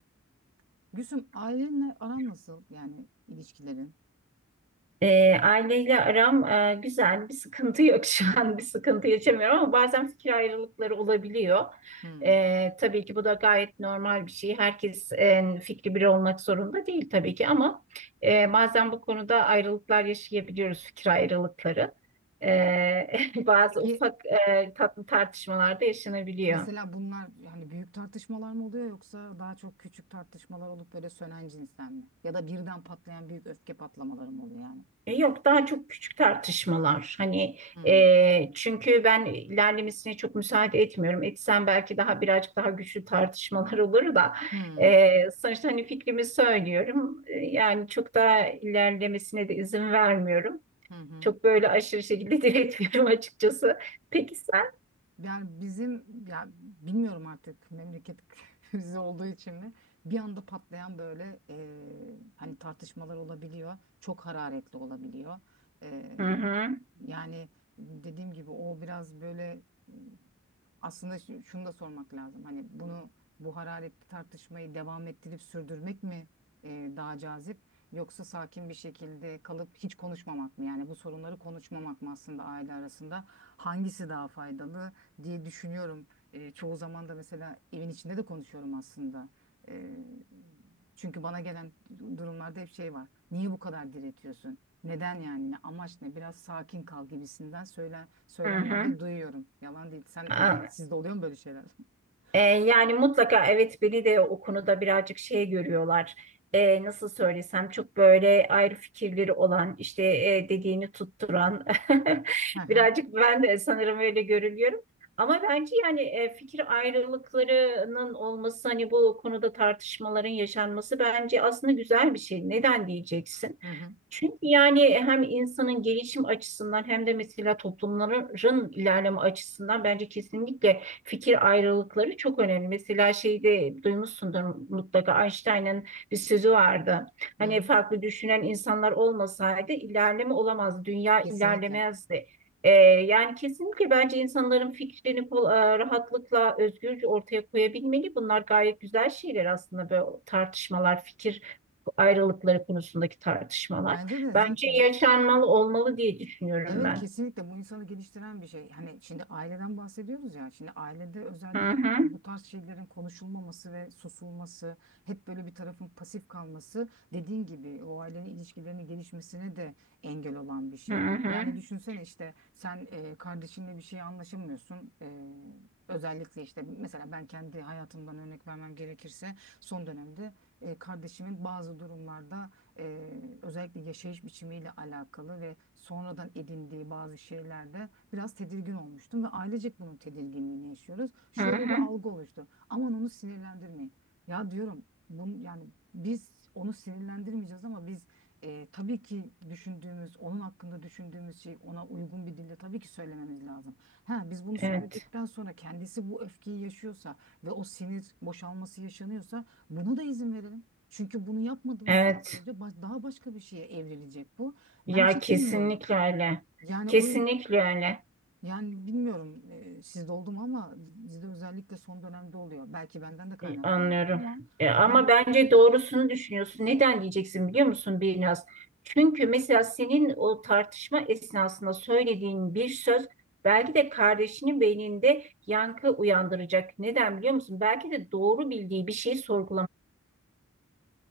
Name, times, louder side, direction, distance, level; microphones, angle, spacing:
voice 1, 0.9-3.9 12.0-12.4 23.8-24.0 26.5-34.9 37.7-38.1 44.5-44.9 50.9-51.3 55.2-65.4 65.8-66.4 67.0-67.5 67.8-70.2 70.8-73.1 73.4-76.3 76.6-77.6 77.9-86.1 86.3-89.3 89.7-94.6 94.8-101.7 102.3-102.4 112.5-112.9 123.6-124.0 137.4-137.7 141.2-141.8 153.8-154.8 156.7-161.7 162.0-193.9 194.3-194.8 195.1-196.3 196.5-210.6 210.9-212.0 212.3-215.7 216.6-217.2 218.4-224.4 224.7-225.1, right 2 dB, 70° right, 3.0 m, -39 dB
voice 2, 5.0-21.9 22.4-26.7 35.1-50.6 51.2-54.7 66.2-66.8 98.4-98.9 100.3-100.7 102.3-106.1 106.5-114.8 115.2-123.5 124.1-142.2 142.6-151.5 152.0-154.0 154.3-157.0 161.5-162.2 170.9-171.5 191.4-191.9 204.6-204.8 211.9-212.4 214.9-216.4 216.9-218.0 223.4-224.2 224.6-228.4 228.9-233.1 233.4-239.7, right 3 dB, 35° right, 1.2 m, -25 dB
head